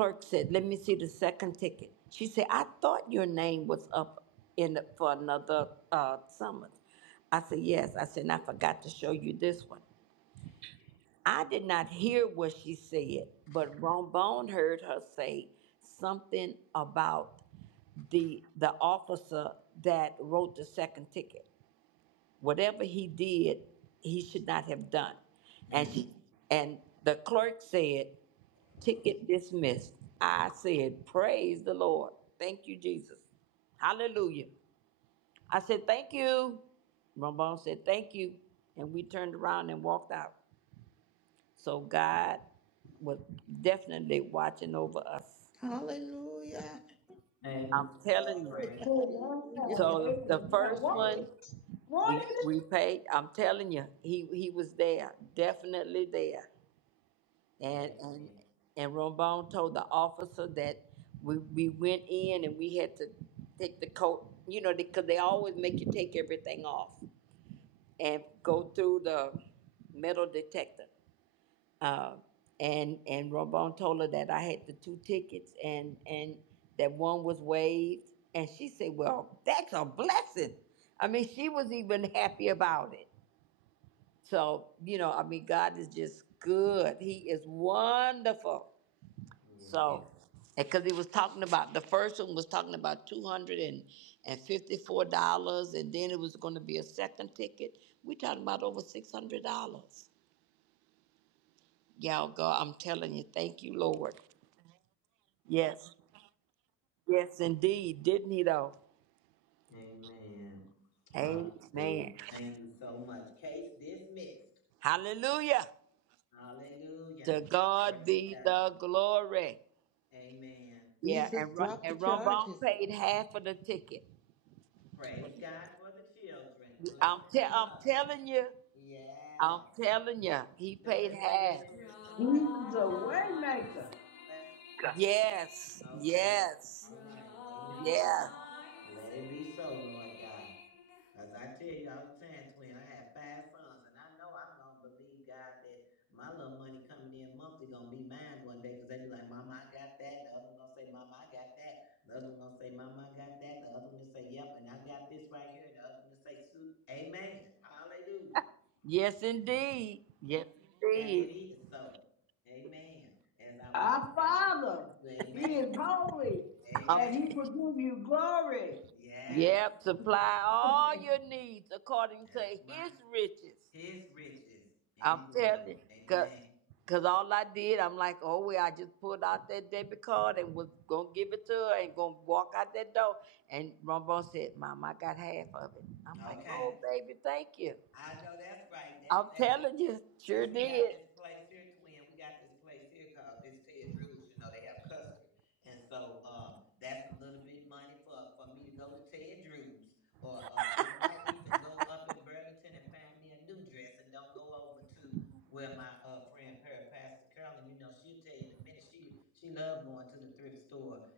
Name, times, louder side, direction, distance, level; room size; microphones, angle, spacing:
voice 1, 0.0-4.1 4.6-6.7 7.0-9.8 10.4-10.8 11.2-15.4 16.0-17.3 18.0-21.4 22.4-23.6 24.0-25.1 25.5-26.0 26.5-26.8 27.0-28.1 28.8-29.9 30.2-32.1 32.4-33.0 33.8-34.5 35.5-36.6 37.2-38.4 38.8-40.3 41.6-42.4 43.0-45.2 47.7-48.5 49.8-51.3 51.7-51.8 52.1-56.5 57.6-58.3 58.8-60.7 61.1-66.9 67.5-67.6 68.0-69.4 69.9-70.7 71.8-72.2 72.6-76.4 76.8-78.0 78.3-80.5 81.0-83.0 84.3-86.1 86.4-88.6 89.2-89.3 89.6-90.1 90.6-97.7 98.0-99.8 102.0-104.1 105.5-105.7 107.1-108.7 111.1-112.1 114.8-115.7 117.3-119.6 121.0-124.0 126.8-128.5 129.4-131.6 134.8-136.5 137.7-138.3 158.3-158.4 158.8-160.4 160.8-161.3 166.9-167.0 169.3-173.5 175.0-175.8 176.1-176.3 176.9-183.2 183.5-186.2 186.5-187.8 189.1-190.9 193.9-194.1 200.6-201.1 201.5-201.9 205.1-205.2, right 17 dB, 75° right, 0.7 m, -33 dB
voice 2, 10.4-10.9 13.5-13.7 25.7-25.9 28.5-28.9 42.8-42.9 47.4-47.8 48.5-48.8 50.6-51.0 57.6-58.3 89.4-90.0 109.7-110.6 111.1-111.4 111.7-112.0 112.3-114.4 116.3-117.3 117.9-118.0 118.3-118.6 120.1-120.9 125.0-127.1 127.4-127.8 128.7-129.6 130.8-133.4 134.3-134.5 135.8-136.4 136.8-138.1 138.8-140.5 141.1-145.8 146.1-158.4 160.9-161.5 161.7-161.9 162.4-163.1 163.4-163.9 164.2-164.3 165.0-165.6 166.6-167.3 168.9-169.6 172.3-172.9 173.7-174.6 175.0-176.4 186.1-186.7 187.9-189.4 190.3-195.3 195.6-199.9 200.2-205.2 205.5-211.0, left 3 dB, 50° left, 6.1 m, -49 dB
voice 3, 45.5-46.8 47.1-47.2 48.2-48.7 49.0-49.8 121.0-122.6, equal, ahead, 0.9 m, -41 dB
voice 4, 48.9-51.2 51.9-52.5 132.2-133.9 163.7-164.9 165.3-166.4 166.9-168.8 169.3-169.4 170.9-171.0, left 6 dB, 90° left, 2.0 m, -32 dB
sound 1, 131.7-141.4, left 8 dB, 65° left, 1.9 m, -49 dB
19.0 x 12.0 x 2.3 m
hypercardioid pair, 75°, 49 cm